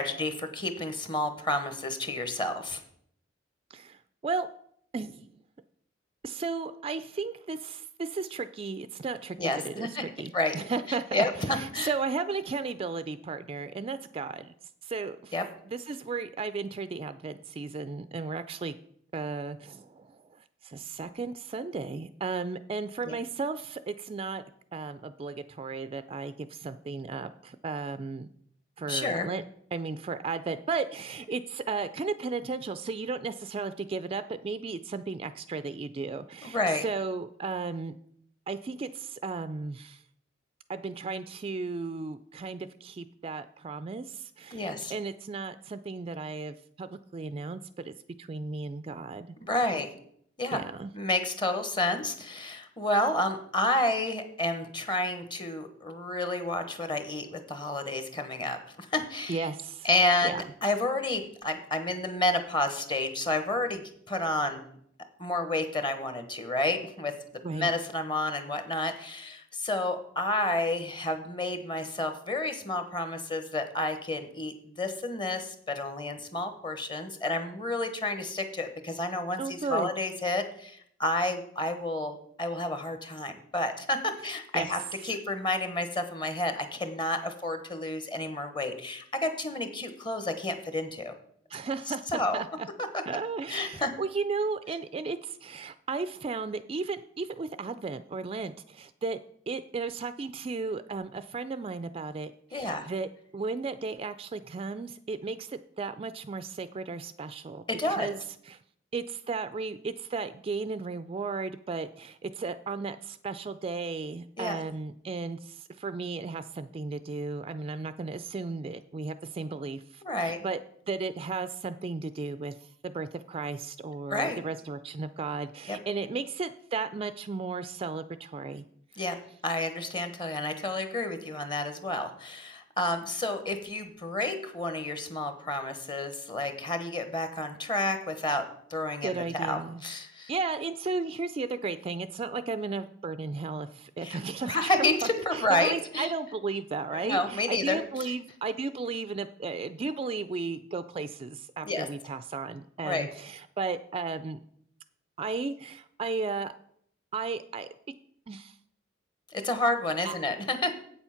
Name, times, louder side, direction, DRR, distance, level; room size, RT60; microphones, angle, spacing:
voice 1, 0.0-2.8 9.4-10.0 10.3-10.5 10.9-11.9 15.3-15.4 23.0-23.2 28.9-29.3 36.4-36.8 44.5-44.9 49.4-49.9 50.4-50.6 50.9-59.5 59.8-64.6 65.2-67.1 67.5-91.1 91.9-92.4 93.5-93.9 102.5-102.9 107.8-108.1 114.4-114.6 120.0-120.4 124.1-124.4 125.7-125.8 129.0-129.1 129.4-140.3 144.0-146.1 146.9-147.8 151.6-151.9 152.8-153.1 159.3-160.7, left 2 dB, 25° left, 9 dB, 1.0 m, -30 dB
voice 2, 3.7-4.5 4.9-5.2 6.2-14.5 14.8-15.3 15.7-18.8 19.1-20.2 20.6-24.4 24.7-28.3 28.8-29.4 29.7-37.9 38.5-40.0 40.7-49.4 50.5-50.9 59.3-59.9 60.2-60.4 67.4-67.7 79.4-79.9 84.5-84.7 91.5-92.5 93.1-99.2 99.5-103.1 103.3-108.2 108.5-108.6 108.9-120.6 120.9-122.5 122.8-128.6 139.0-139.8 140.3-144.9 145.3-154.4 155.2-156.5 157.1-157.7 158.3-158.5 160.0-160.1, right 4 dB, 30° right, 12 dB, 0.3 m, -34 dB
8.3 x 7.1 x 5.7 m, 0.67 s
head